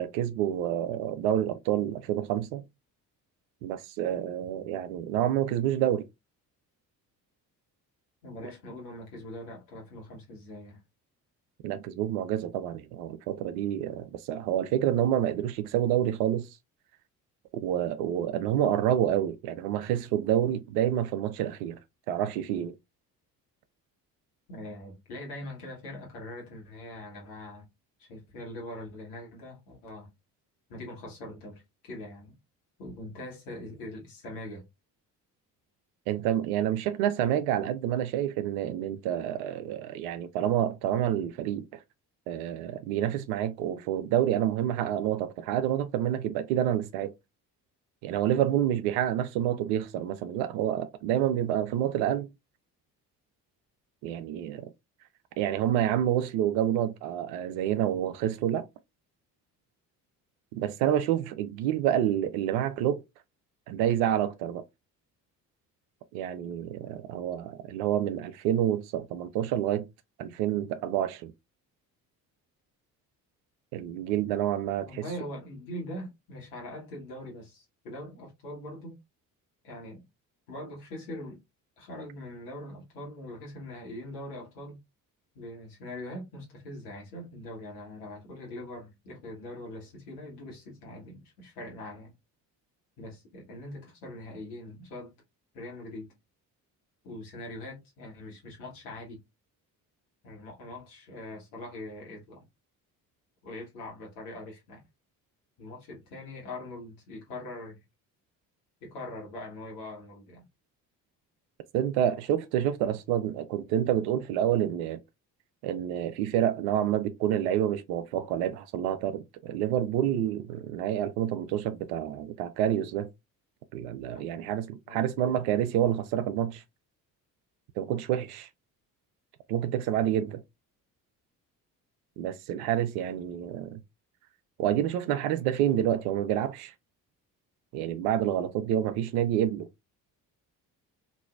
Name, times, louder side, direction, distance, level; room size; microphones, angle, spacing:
voice 1, 0.0-2.6 3.6-6.1 11.6-16.5 17.6-21.8 22.1-22.7 36.1-41.8 42.3-47.1 48.0-52.3 54.0-54.7 55.4-58.7 60.5-63.0 63.7-64.6 66.1-69.9 70.2-71.3 73.7-75.0 111.7-115.0 115.6-123.1 123.7-126.6 127.8-128.5 129.5-130.4 132.2-133.8 134.6-136.7 137.7-139.7, right 11 dB, 50° right, 0.5 m, -28 dB
voice 2, 8.2-10.8 24.5-27.7 28.0-30.1 30.7-32.3 32.8-34.6 74.9-79.0 79.6-80.0 80.5-81.4 81.8-84.8 85.3-92.1 93.0-95.1 95.5-96.1 97.0-99.2 100.2-102.4 103.4-104.8 105.6-107.8 108.8-110.4 124.1-124.5 124.9-125.0, left 1 dB, 65° left, 1.3 m, -42 dB
2.9 x 2.5 x 2.3 m
figure-of-eight pair, 45°, 50 cm